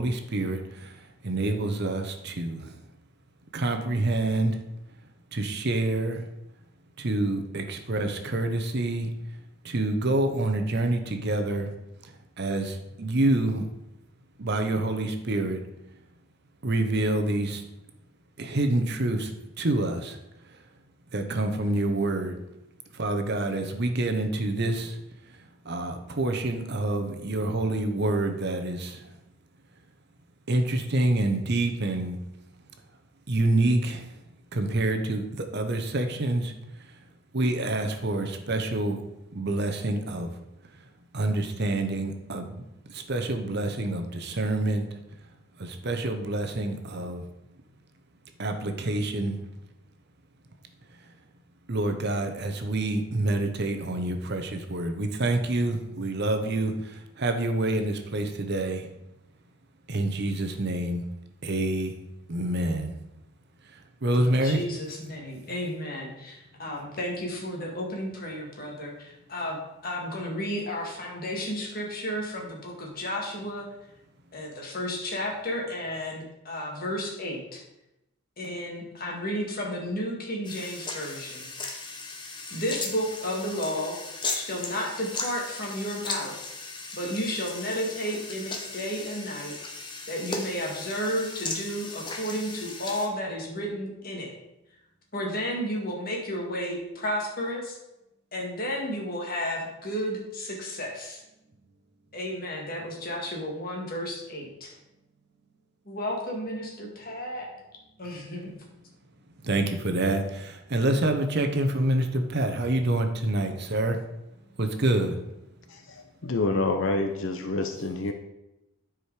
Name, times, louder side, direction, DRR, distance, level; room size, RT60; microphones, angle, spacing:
voice 1, 0.0-2.8 3.5-4.6 5.3-6.3 7.0-9.1 9.6-11.7 12.0-13.7 14.4-15.6 16.6-17.6 18.4-20.2 20.4-20.6 21.1-22.4 22.9-25.0 25.3-29.2 30.5-32.2 33.3-34.2 34.5-37.0 37.3-39.0 39.3-40.4 41.1-42.6 42.9-44.9 45.6-47.3 48.4-49.4 50.9-51.1 51.7-58.9 59.9-61.0 61.4-62.0 62.3-63.0 63.6-64.6 109.4-114.0 114.6-115.2, right 2 dB, 50° right, 6 dB, 0.8 m, -27 dB
voice 2, 64.2-69.6 69.8-73.7 74.3-77.6 78.4-81.5 82.5-84.0 84.3-86.3 86.9-89.5 90.1-94.3 95.1-97.8 98.3-101.2 102.1-104.7 105.9-107.5 108.0-108.5, equal, 40° left, -1 dB, 1.9 m, -32 dB
sound 1, 80.4-93.1, left 3 dB, 20° left, 0.9 m, -37 dB
voice 3, 115.7-118.1, left 2 dB, 55° left, 5 dB, 0.6 m, -28 dB
9.6 x 5.0 x 4.8 m, 0.91 s
head